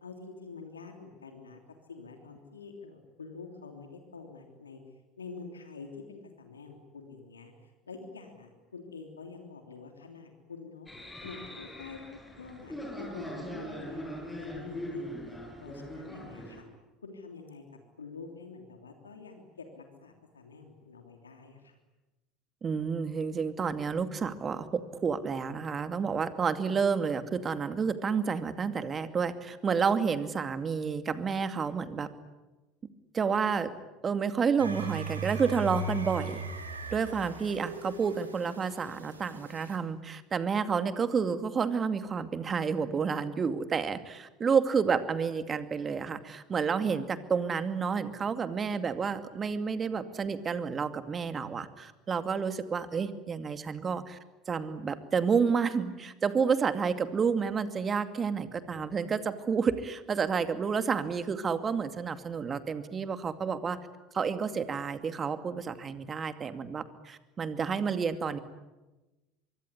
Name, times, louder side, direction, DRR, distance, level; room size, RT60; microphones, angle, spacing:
voice 1, 0.0-1.6 1.9-4.8 5.2-10.9 11.2-14.3 14.5-15.2 15.6-16.6 17.0-17.6 18.0-21.7, left 4 dB, 85° left, 4 dB, 3.1 m, -47 dB
sound 1, 10.9-16.6, equal, 10° left, 7.8 m, -41 dB
voice 2, 22.6-32.1 33.1-33.7 34.0-36.4 36.9-54.2 54.5-63.8 64.1-68.4, right 6 dB, 30° right, 10 dB, 2.4 m, -30 dB
sound 2, 34.6-39.8, right 3 dB, 90° right, 3.7 m, -39 dB
24.5 x 23.5 x 10.0 m, 1.1 s
figure-of-eight pair, 70°, 0 cm